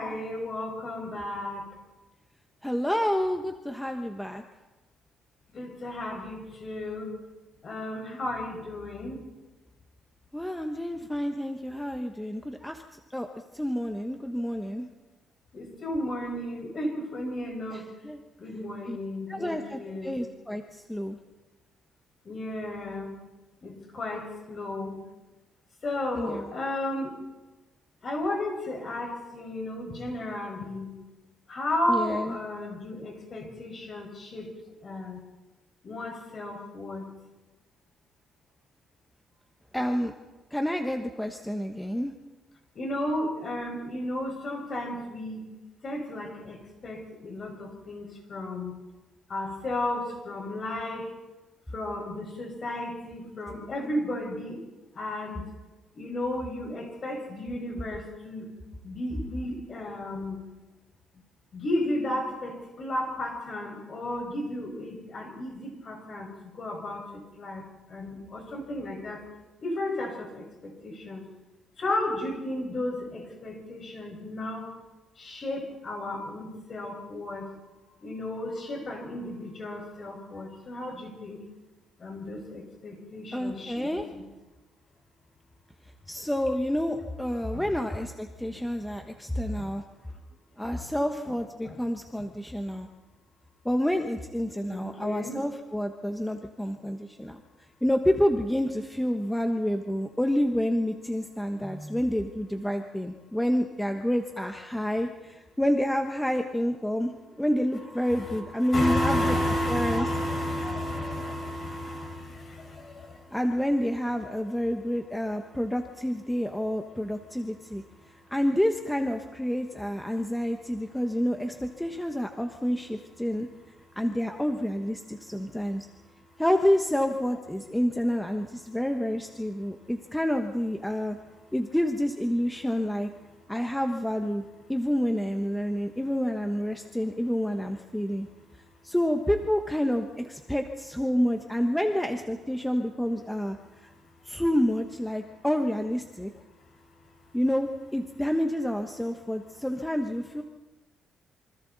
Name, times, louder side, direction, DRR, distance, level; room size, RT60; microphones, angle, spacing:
voice 1, 0.0-1.6 5.5-7.1 7.6-9.2 15.5-17.8 18.4-20.2 22.3-23.2 23.6-25.0 25.8-27.2 28.0-30.9 31.5-34.5 34.8-35.2 35.8-37.1 42.8-45.4 45.8-46.6 46.8-48.8 49.3-51.1 51.7-54.6 55.0-55.5 56.0-58.5 58.8-60.4 61.5-66.3 66.6-67.6 67.9-69.2 69.6-71.3 71.8-74.7 75.2-77.5 78.0-81.4 82.0-84.2 87.5-87.6 91.6-91.7 94.6-95.4 107.8-113.2, left 1 dB, 35° left, 2 dB, 5.3 m, -33 dB
voice 2, 2.6-4.4 10.3-13.3 13.5-14.9 17.7-18.2 18.9-19.0 19.3-21.2 26.1-26.5 31.9-32.4 39.7-40.1 40.5-42.1 83.3-84.1 86.1-89.8 90.6-92.9 93.6-97.4 97.8-107.1 107.4-109.4 109.7-110.1 113.3-117.8 118.3-123.5 124.0-125.9 126.4-131.2 131.5-133.1 133.5-134.4 134.7-138.3 138.8-143.9 144.2-146.3 147.3-150.4, equal, 5° left, 4 dB, 1.1 m, -28 dB
27.5 x 25.0 x 4.1 m, 1.1 s
cardioid pair, 140°, 0 cm